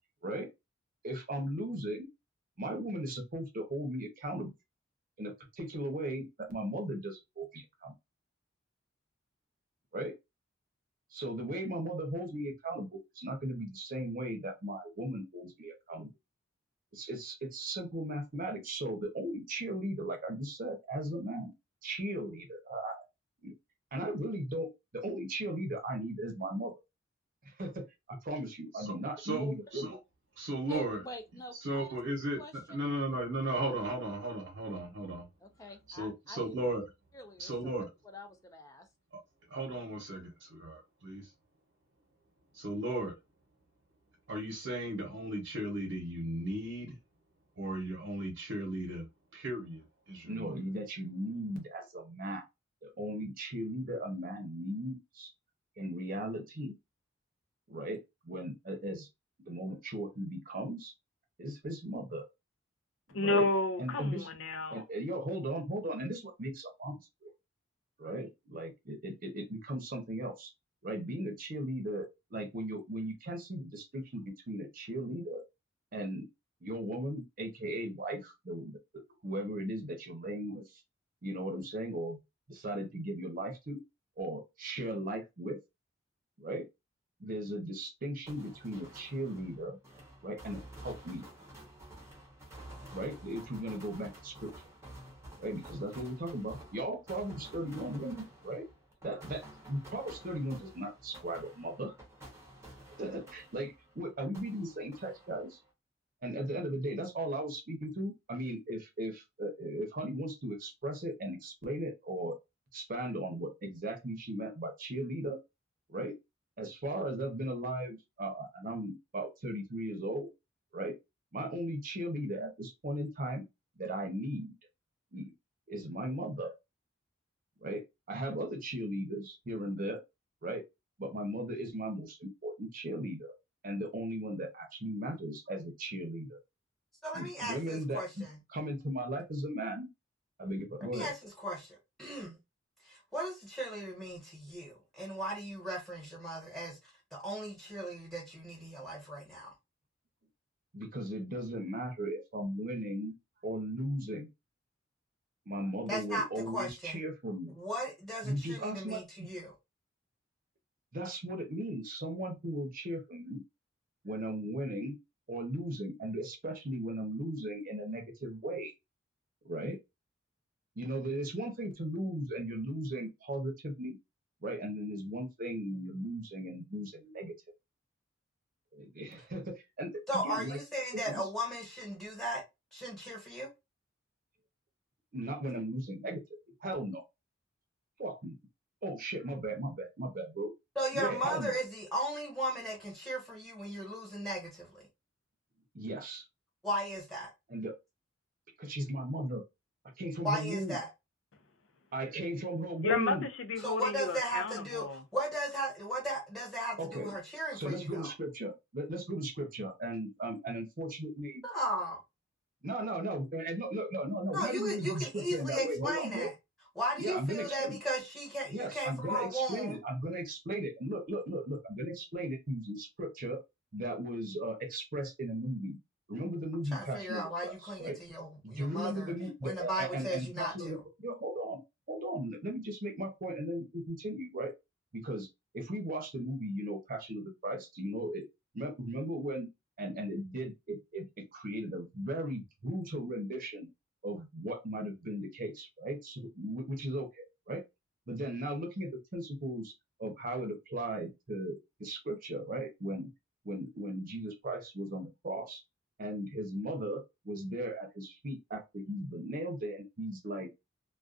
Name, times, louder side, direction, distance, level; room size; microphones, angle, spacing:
voice 1, 1.0-2.1 2.6-4.5 5.2-7.9 9.9-10.2 11.1-16.1 16.9-21.5 21.8-23.0 23.4-23.5 23.9-26.8 27.4-29.9 50.2-52.4 52.8-55.3 55.8-56.8 57.7-58.0 58.2-59.1 59.4-60.9 61.4-62.3 63.1-63.5 63.8-64.3 64.7-67.3 68.0-70.5 70.8-75.4 75.9-76.3 76.6-78.8 79.2-80.8 81.2-82.2 82.5-83.8 84.2-85.6 86.4-86.7 87.2-89.8 90.2-91.2 92.9-94.5 95.4-98.7 99.0-99.4 99.7-101.9 103.0-105.6 106.2-112.3 112.7-115.4 115.9-116.1 116.6-120.3 120.7-121.0 121.3-123.4 123.8-124.5 125.1-125.3 125.7-126.5 127.6-127.8 128.1-130.0 130.4-130.6 131.0-133.3 133.6-136.4 137.1-139.9 140.4-141.1 150.7-153.2 153.4-154.3 155.5-157.5 158.2-159.3 160.9-163.4 164.0-165.0 165.3-168.7 169.4-169.8 170.8-174.0 174.4-177.3 178.7-180.6 180.9-181.2 185.1-186.2 186.6-187.0 188.0-188.3 188.8-190.5 190.9-191.6 195.7-196.2 197.5-197.7 198.6-199.4 200.0-200.8 201.9-203.3 206.8-207.1 207.5-211.4 212.6-216.3 217.0-217.8 218.5-223.4 223.7-225.8 226.1-227.5 227.8-228.0 228.4-231.6 231.9-234.5 234.9-235.3 235.5-238.2 238.5-239.5 239.8-243.7 244.0-247.6 248.1-249.7 250.0-253.1 253.4-255.6 256.0-260.5, right 1 dB, 45° right, 0.7 m, -37 dB
voice 2, 28.7-29.5 29.7-29.9 30.4-31.0 31.6-35.3 35.9-36.8 37.4-37.9 39.5-41.3 42.5-43.1 44.3-47.0 47.6-49.0 49.3-50.5, right 1 dB, 85° right, 0.9 m, -36 dB
voice 3, 30.7-31.9 32.4-32.5 35.4-36.5 37.1-37.7 38.0-38.9, left 1 dB, 15° left, 0.4 m, -46 dB
voice 4, 63.1-64.8 202.8-205.0, left 3 dB, 80° left, 0.5 m, -31 dB
fluourlights starters motors jamming, 88.3-104.0 104.3-105.7, right 1 dB, 15° right, 0.8 m, -52 dB
voice 5, 137.0-138.4 140.9-142.4 142.8-146.8 147.1-149.5 155.9-157.0 157.5-159.5 180.1-182.4 182.7-183.5 190.7-194.8 196.6-197.3 200.2-200.9 203.6-208.1 211.4-212.0 214.3-216.3 216.7-219.8 226.7-229.1 229.4-230.8, right 1 dB, ahead, 1.1 m, -36 dB
2.4 x 2.2 x 2.4 m
head